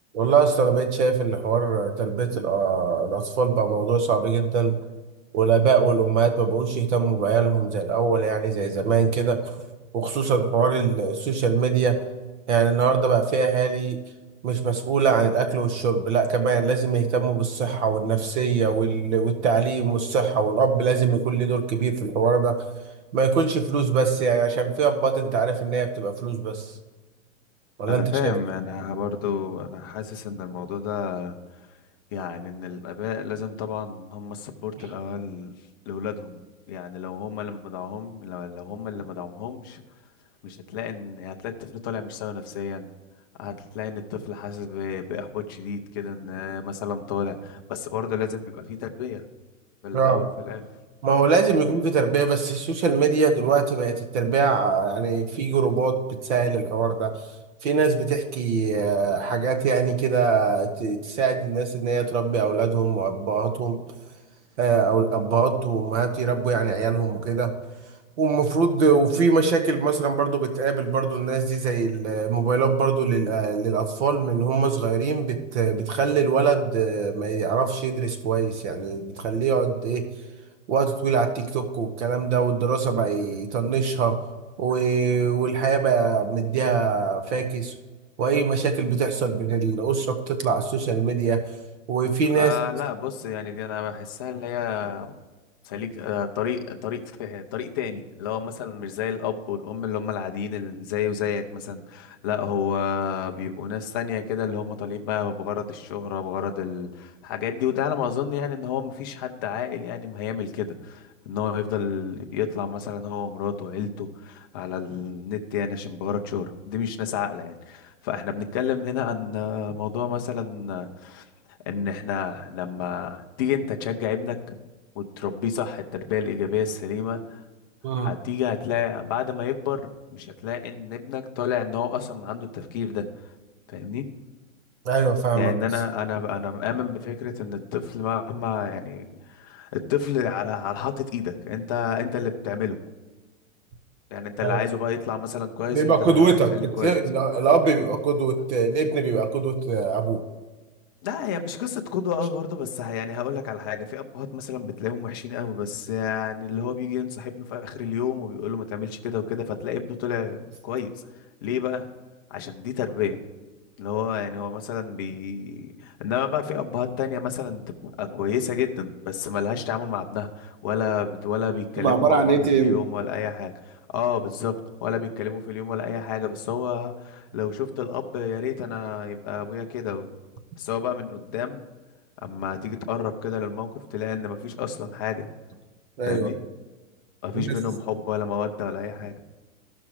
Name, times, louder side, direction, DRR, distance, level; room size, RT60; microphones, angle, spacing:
voice 1, 0.1-4.8 5.3-9.6 9.9-12.0 12.5-14.0 14.4-22.6 23.1-26.7 27.8-28.3 49.9-50.3 51.0-57.1 57.6-63.8 64.6-67.5 68.2-80.1 80.7-84.2 84.6-87.7 88.2-91.4 91.9-92.6 127.8-128.1 134.8-135.6 144.4-144.6 145.7-150.2 171.8-172.8 186.0-186.3 187.3-187.6, right 5 dB, 60° right, 8 dB, 1.2 m, -22 dB
voice 2, 27.9-31.3 32.1-35.6 35.9-36.4 36.7-39.8 40.4-42.9 43.4-49.3 49.8-50.6 51.5-51.6 92.3-95.2 95.6-121.2 121.7-124.6 125.0-127.4 127.9-133.1 133.7-134.1 135.3-139.0 139.3-142.8 144.1-147.0 151.0-160.9 161.4-161.9 162.3-163.2 163.8-180.1 180.6-181.6 182.2-185.3 186.0-186.4 187.2-189.2, left 8 dB, 20° left, 4 dB, 0.3 m, -30 dB
13.5 x 6.0 x 4.8 m, 1.3 s
hypercardioid pair, 145°, 40 cm